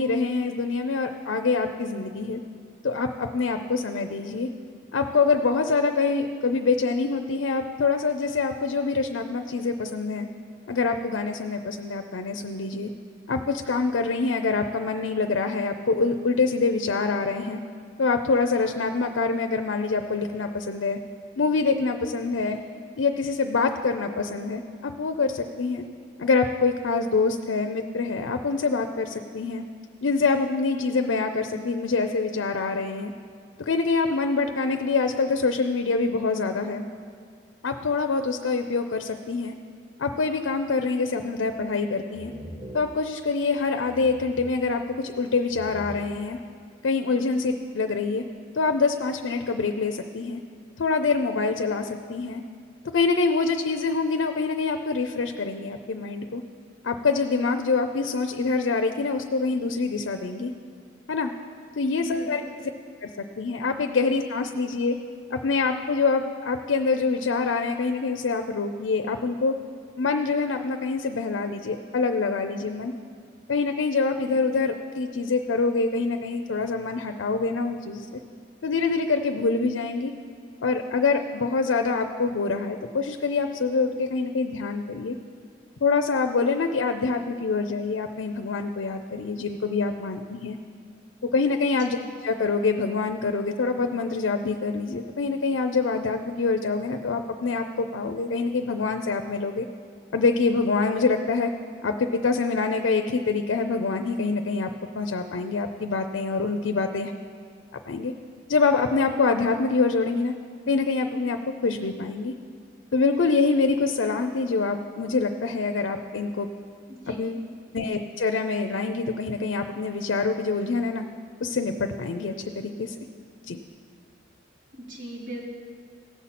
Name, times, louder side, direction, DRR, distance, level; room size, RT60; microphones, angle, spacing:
voice 1, 0.0-2.4 2.8-4.5 4.9-10.3 10.7-12.9 13.3-17.6 18.0-21.0 21.4-22.6 23.0-25.8 26.2-29.6 30.0-33.1 33.6-36.8 37.6-39.5 40.0-42.3 42.7-46.4 46.8-48.2 48.5-50.4 50.8-52.4 52.9-56.4 56.8-60.5 61.1-61.3 61.8-62.4 63.0-63.1 63.4-65.0 65.3-69.5 70.0-72.9 73.5-78.2 78.6-80.1 80.6-85.2 85.8-90.6 91.2-99.7 100.1-101.5 101.8-104.7 105.0-107.1 107.9-108.1 108.5-110.3 110.7-112.3 112.9-116.5 117.2-117.4 117.7-121.0 121.4-123.0 123.5-123.6, left 4 dB, 80° left, 7 dB, 0.5 m, -25 dB
sound 1, 41.4-41.8 42.1-43.6 43.9-45.2 45.5-46.5, right 1 dB, 25° right, 0.5 m, -44 dB
voice 2, 62.0-62.3 91.9-92.0 116.9-117.3 124.7-125.4, equal, 75° right, -5 dB, 3.1 m, -38 dB
17.0 x 7.2 x 4.2 m, 2.1 s
head